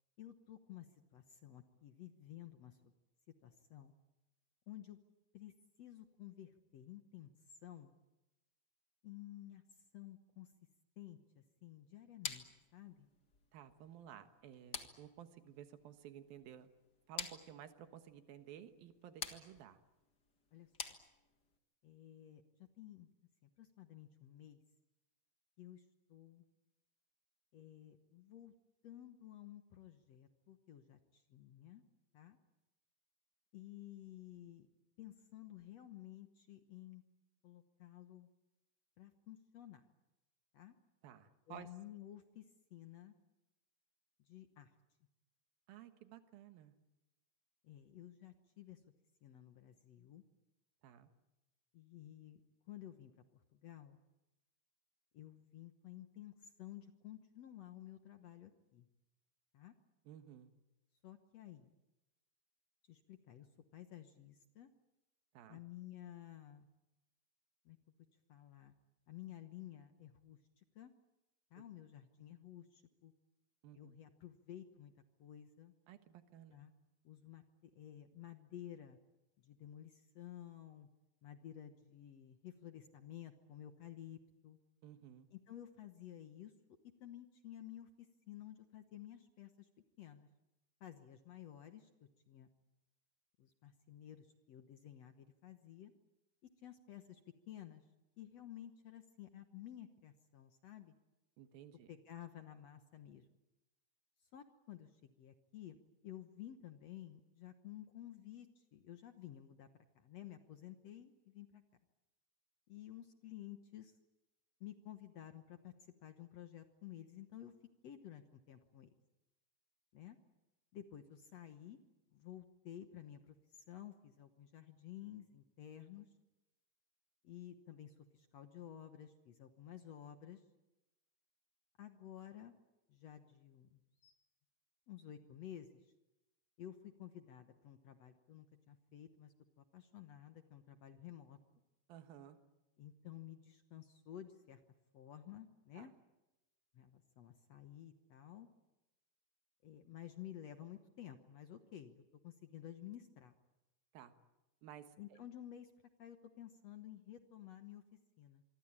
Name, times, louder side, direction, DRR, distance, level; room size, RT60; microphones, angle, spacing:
voice 1, 0.2-2.9 3.4-3.9 4.7-5.0 5.3-7.9 9.0-9.6 9.9-10.5 11.0-12.4 12.7-13.1 20.5-20.7 21.8-23.1 23.4-24.6 25.6-25.8 26.1-26.5 27.5-28.5 28.8-31.8 32.1-32.4 33.5-34.7 35.0-37.0 37.4-38.3 39.0-39.8 40.5-40.8 41.5-42.5 42.7-43.1 44.2-44.7 47.6-48.8 49.2-50.2 51.7-52.4 52.7-54.0 55.1-58.9 59.5-59.7 61.0-61.7 62.9-64.7 65.5-66.7 67.7-67.8 68.3-68.7 69.1-70.9 71.5-73.1 73.7-74.9 75.2-75.7 76.5-76.7 77.0-79.0 79.4-80.9 81.2-84.6 85.3-86.5 86.8-89.7 90.0-90.3 90.8-91.9 92.3-92.5 93.4-95.9 96.4-97.8 98.2-100.9 101.9-103.3 104.3-105.8 106.0-109.7 110.0-111.6 112.7-113.9 114.6-115.7 116.0-117.5 117.8-118.9 119.9-120.2 120.7-121.8 122.1-126.1 127.2-130.4 131.8-132.5 132.9-134.1 134.9-135.7 136.6-141.4 142.8-144.6 144.9-145.9 146.7-148.5 149.6-153.3 155.0-155.7 156.0-157.8 158.2-158.4, left 12 dB, 60° left, 8 dB, 1.8 m, -53 dB
sound 1, 12.2-21.6, left 5 dB, 40° left, 1.5 m, -49 dB
voice 2, 13.5-16.7 17.1-19.8 41.0-41.7 45.7-46.7 50.8-51.1 60.1-60.5 65.3-65.6 71.6-71.7 73.6-74.0 75.9-76.6 84.8-85.3 101.4-101.9 141.9-142.4 145.8-145.9 153.9-154.1 154.6-155.2, right 10 dB, 80° right, 9 dB, 3.2 m, -55 dB
26.0 x 23.5 x 8.8 m, 0.99 s
omnidirectional pair, 4.2 m